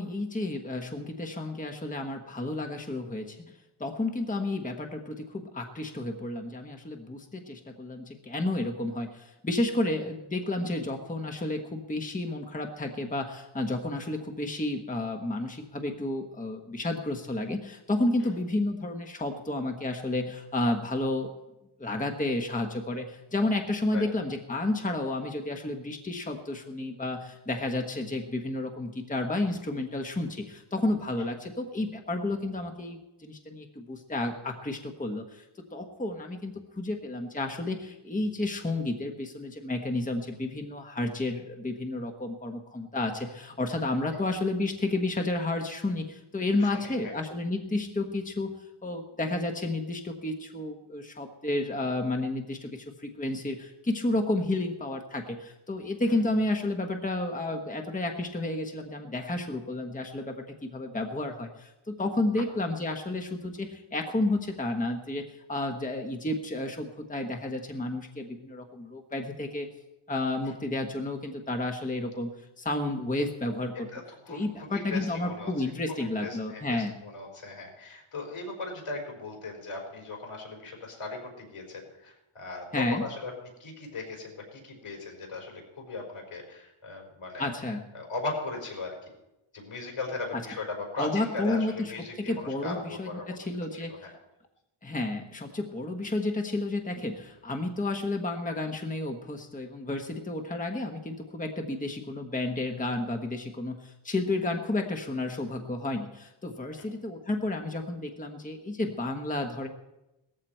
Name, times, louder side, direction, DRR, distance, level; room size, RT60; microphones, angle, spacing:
voice 1, 0.0-3.4 3.8-21.3 21.8-35.4 35.7-48.5 48.8-60.4 60.6-65.2 65.5-69.7 70.1-72.3 72.6-73.9 74.3-76.9 82.7-83.0 87.4-87.8 90.3-90.4 91.0-94.0 94.8-109.7, left 2 dB, 15° left, 4 dB, 1.2 m, -31 dB
voice 2, 46.6-47.1 56.1-56.2 62.3-62.4 73.9-83.3 83.6-87.5 87.9-89.1 89.5-93.3 93.8-94.1 106.8-106.9, left 3 dB, 80° left, 1 dB, 4.8 m, -38 dB
18.5 x 14.5 x 4.5 m, 0.94 s
wide cardioid pair, 150°, 49 cm